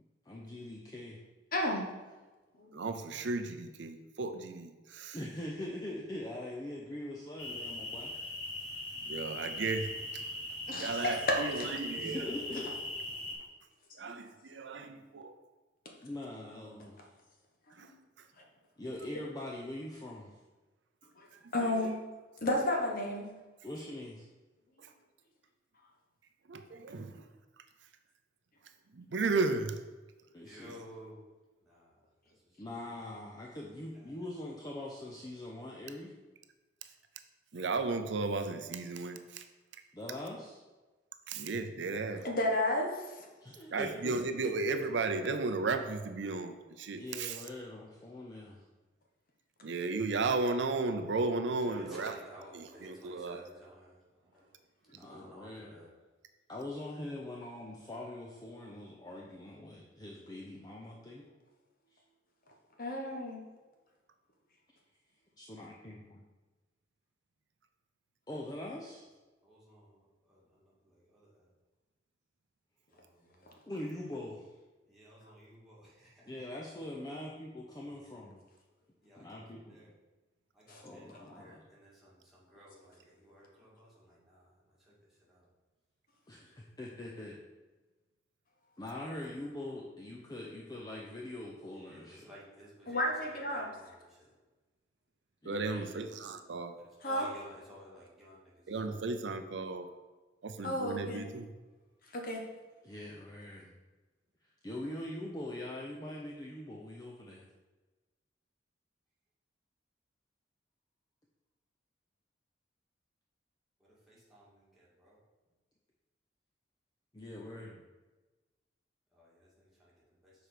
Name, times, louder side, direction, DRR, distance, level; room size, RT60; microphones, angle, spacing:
voice 1, 0.3-1.2 5.1-8.1 11.9-12.7 16.0-17.1 18.8-20.3 23.6-24.3 30.3-30.8 32.6-36.1 39.9-40.6 43.4-44.5 47.0-48.6 54.9-55.8 56.5-61.2 61.9-62.0 65.4-66.2 68.3-69.1 73.7-74.5 76.3-78.4 79.1-79.8 80.8-81.7 86.3-87.4 88.8-92.3 95.4-96.0 102.8-103.7 104.6-107.5 117.1-117.8, left 1 dB, 20° left, -3 dB, 0.6 m, -43 dB
voice 2, 1.5-1.9 2.6-2.7 10.7-11.2 11.6-11.7 17.8-18.0 21.2-21.3 21.5-22.0 22.4-23.3 26.9-27.0 42.2-43.0 62.8-63.4 80.7-80.8 92.9-93.7 97.0-97.3 100.6-101.2 102.1-102.4, left 1 dB, 50° left, 0 dB, 1.2 m, -32 dB
voice 3, 2.7-5.2 9.0-10.2 10.8-12.3 14.0-15.3 17.8-17.9 21.4-21.9 24.8-24.9 26.5-27.2 28.9-29.8 30.7-30.8 37.5-39.4 41.3-42.3 43.7-47.4 49.6-52.2 52.5-53.4 95.4-96.8 98.7-99.9 100.4-101.5, right 3 dB, 70° right, 8 dB, 0.5 m, -34 dB
sound 1, 7.4-13.3, left 1 dB, 85° left, 1.8 m, -40 dB
voice 4, 30.4-31.2 31.6-32.0 32.3-33.0 33.9-34.2 51.6-54.0 54.2-54.5 55.0-55.9 69.4-71.5 72.9-73.5 74.9-76.3 77.8-78.2 79.0-79.9 80.5-84.5 84.8-85.5 86.5-86.7 91.7-94.3 96.8-99.2 113.8-115.2 119.1-119.9 120.2-120.3, equal, ahead, -8 dB, 2.3 m, -55 dB
6.6 x 4.5 x 5.0 m, 1.2 s
head